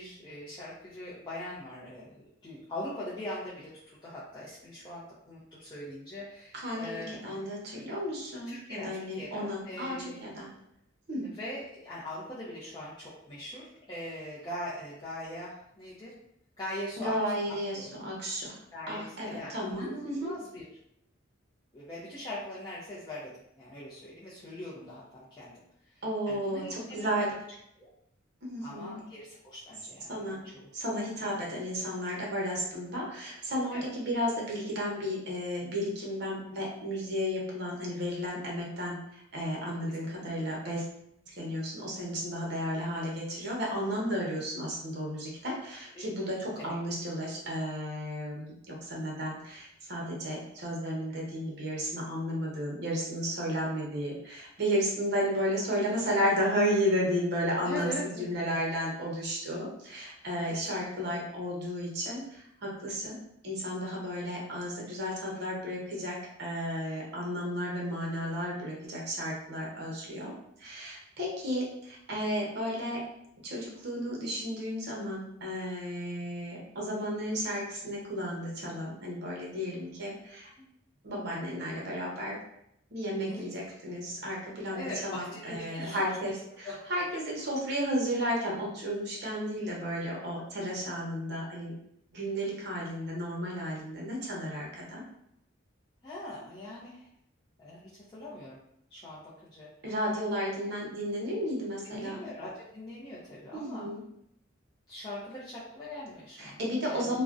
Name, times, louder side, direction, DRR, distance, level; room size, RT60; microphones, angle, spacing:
voice 1, 0.0-3.7 4.0-7.2 8.5-10.2 11.2-16.2 16.6-17.9 18.7-20.6 21.7-25.5 25.9-27.3 27.8-27.9 28.6-30.2 30.5-30.7 33.7-33.9 45.9-46.1 46.6-46.7 57.6-58.3 60.5-60.8 83.2-83.4 83.7-83.8 84.7-86.3 86.6-86.8 96.0-97.1 97.6-98.6 98.9-99.7 101.9-103.9 104.9-107.2, left 1 dB, 20° left, -9 dB, 0.4 m, -41 dB
voice 2, 6.5-10.5 11.1-11.3 17.0-18.6 18.9-20.3 26.0-27.3 28.4-29.0 30.1-30.4 30.7-40.8 41.3-63.2 63.4-70.3 70.6-73.0 73.4-80.5 81.0-82.4 82.9-91.7 92.1-95.0 99.8-102.2 103.5-104.0 106.4-107.2, equal, 55° right, -3 dB, 0.8 m, -33 dB
2.4 x 2.1 x 2.4 m, 0.75 s
head